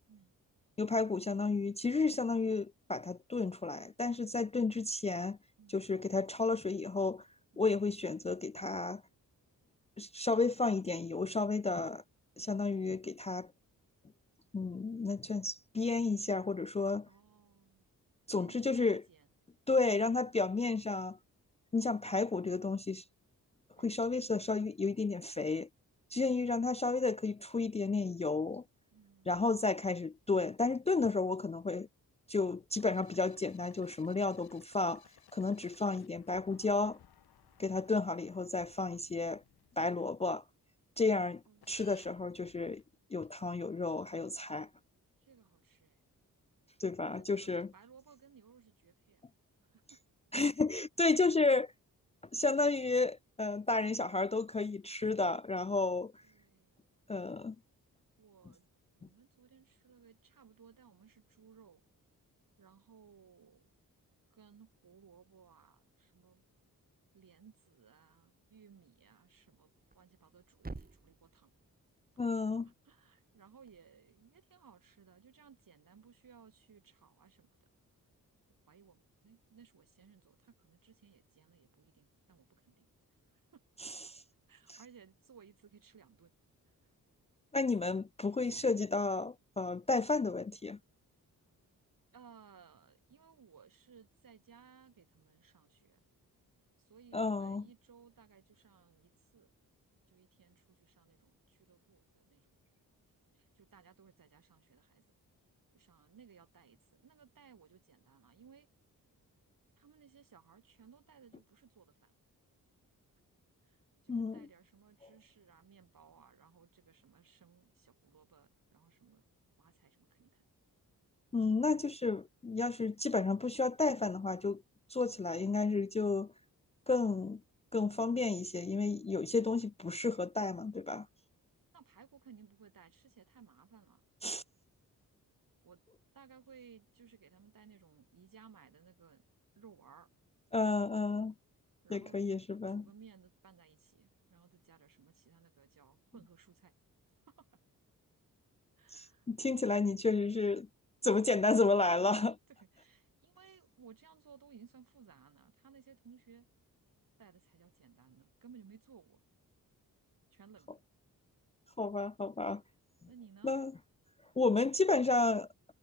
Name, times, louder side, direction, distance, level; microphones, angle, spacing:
voice 1, 0.8-5.4 5.7-7.3 7.6-9.0 10.0-12.0 12.4-13.5 14.5-17.1 18.3-19.0 19.7-21.2 21.7-23.0 23.8-25.7 26.1-28.6 29.3-31.9 32.3-35.1 35.3-37.0 37.6-39.4 39.8-40.4 41.0-41.4 41.7-42.8 43.1-44.7 46.8-47.7 50.3-51.7 52.3-56.2 57.1-57.6 72.2-72.7 83.8-84.2 84.7-84.8 87.5-90.8 97.1-97.6 114.1-114.4 121.3-124.6 124.9-126.3 126.9-127.4 127.7-131.1 134.2-134.4 140.5-141.3 141.9-142.8 148.9-150.7 151.0-152.3 161.8-162.6 163.4-163.7 164.4-165.5, left 3 dB, 20° left, 0.4 m, -32 dB
voice 2, 17.1-17.9 18.4-19.3 23.8-23.9 26.2-26.5 28.9-29.4 41.5-41.7 45.2-46.0 47.1-49.2 49.6-50.0 56.2-56.8 58.2-58.7 58.9-61.8 62.6-63.7 64.3-66.4 67.1-71.5 72.8-77.7 78.7-82.9 83.3-83.6 84.5-86.3 86.7-86.8 92.1-96.0 96.8-99.5 100.1-102.5 103.3-105.0 105.7-108.7 109.8-112.1 113.6-119.2 119.6-120.4 131.7-134.0 135.6-135.8 136.1-139.2 139.6-140.1 141.8-142.2 142.7-146.7 147.2-147.5 148.8-149.3 152.0-152.2 152.7-156.5 157.2-159.2 160.3-160.8 163.1-163.6, right 7 dB, 60° right, 3.8 m, -60 dB
sound 1, 32.7-40.1 41.6-42.8, left 10 dB, 85° left, 4.1 m, -63 dB
Thump thud, 69.7-73.8, right 3 dB, 25° right, 2.9 m, -53 dB
cardioid pair, 65°, 37 cm